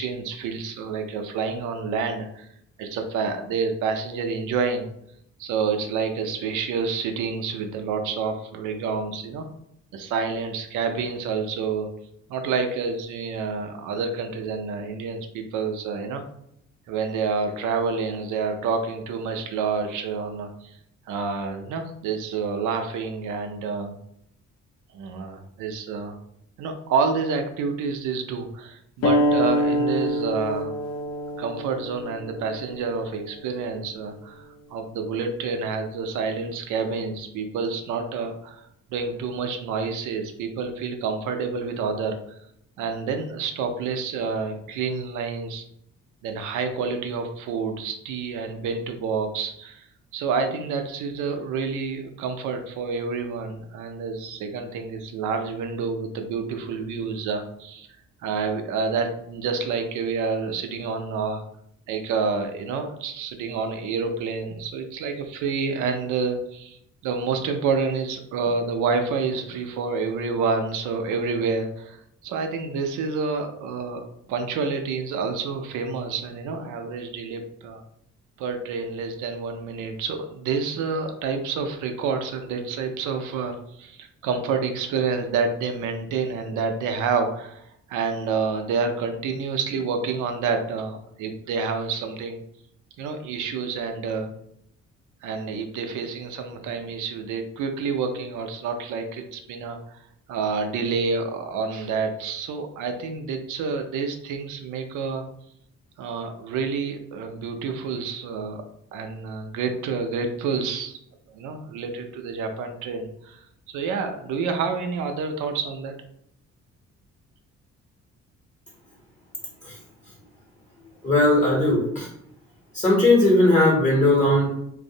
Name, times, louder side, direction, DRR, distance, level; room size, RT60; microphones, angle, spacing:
voice 1, 0.0-2.5 2.8-4.9 5.4-9.5 9.9-11.9 12.3-16.2 16.9-20.8 21.1-24.0 24.9-26.2 26.6-30.7 31.4-38.6 38.9-42.2 42.8-45.6 46.2-49.9 50.1-57.9 58.2-61.4 61.9-74.0 74.3-77.8 78.4-92.4 93.0-94.3 95.2-100.0 100.3-105.2 106.0-108.6 108.9-111.0 111.3-115.9, right 5 dB, 85° right, 6 dB, 0.5 m, -28 dB
D open string, 29.0-34.2, equal, 60° left, 0.5 m, -26 dB
voice 2, 121.0-122.1 122.7-124.5, left 1 dB, 25° left, -3 dB, 0.7 m, -18 dB
2.5 x 2.0 x 2.6 m, 0.74 s
cardioid pair, 90°, 30 cm